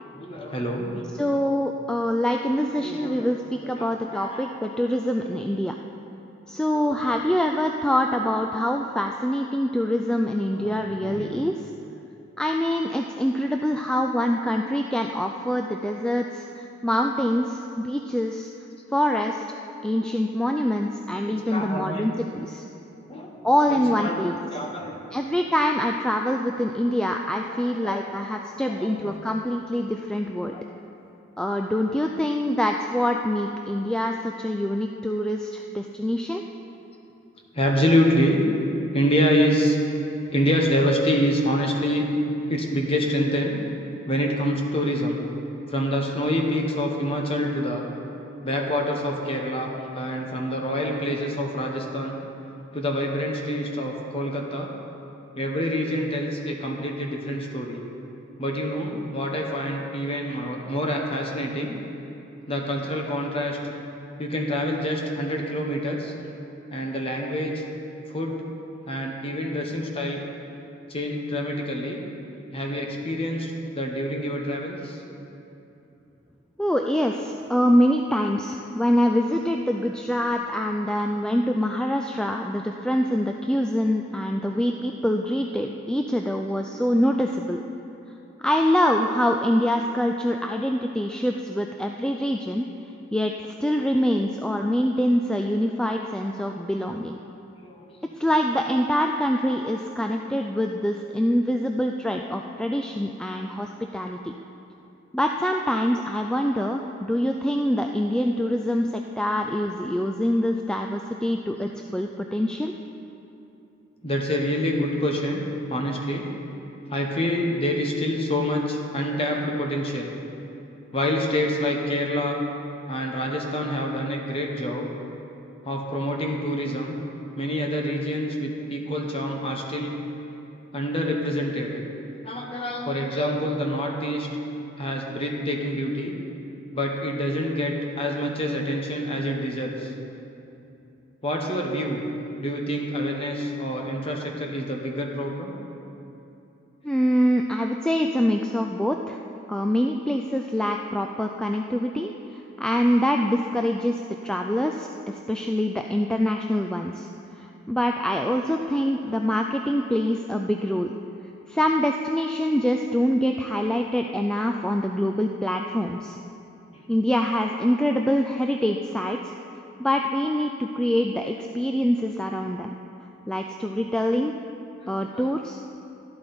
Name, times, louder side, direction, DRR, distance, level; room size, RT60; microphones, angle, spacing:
voice 1, 0.1-0.9 2.8-3.2 3.6-4.4 6.7-6.9 10.5-11.3 21.2-22.1 23.1-23.4 23.7-24.3 24.5-25.0 27.5-28.0 28.7-29.1 30.5-30.6 37.5-38.4 38.9-39.8 40.3-42.1 42.5-43.6 44.0-45.2 45.7-47.8 48.4-52.2 52.7-54.7 55.3-57.8 58.4-61.7 62.5-63.6 64.2-66.1 66.7-67.6 68.1-68.4 68.9-70.2 70.9-72.0 72.5-75.0 97.6-97.9 114.0-115.4 115.7-116.3 116.9-120.1 120.9-122.4 122.9-124.9 125.6-126.9 127.4-129.9 130.7-131.8 132.2-134.3 134.8-136.1 136.7-139.9 141.2-142.0 142.4-145.5 166.7-166.9 174.8-175.2, equal, 30° left, 1 dB, 1.3 m, -26 dB
voice 2, 1.2-5.8 6.5-11.7 12.4-18.5 18.9-19.4 19.8-22.7 23.4-24.4 25.1-30.5 31.4-36.4 76.6-87.6 88.4-92.7 93.1-97.2 98.2-104.3 105.1-112.7 146.8-149.2 149.5-157.1 157.4-160.9 161.5-166.2 166.9-169.4 169.8-172.7 173.3-174.4 174.9-175.6, equal, 5° left, 2 dB, 0.3 m, -25 dB
12.0 x 11.5 x 4.3 m, 2.9 s
head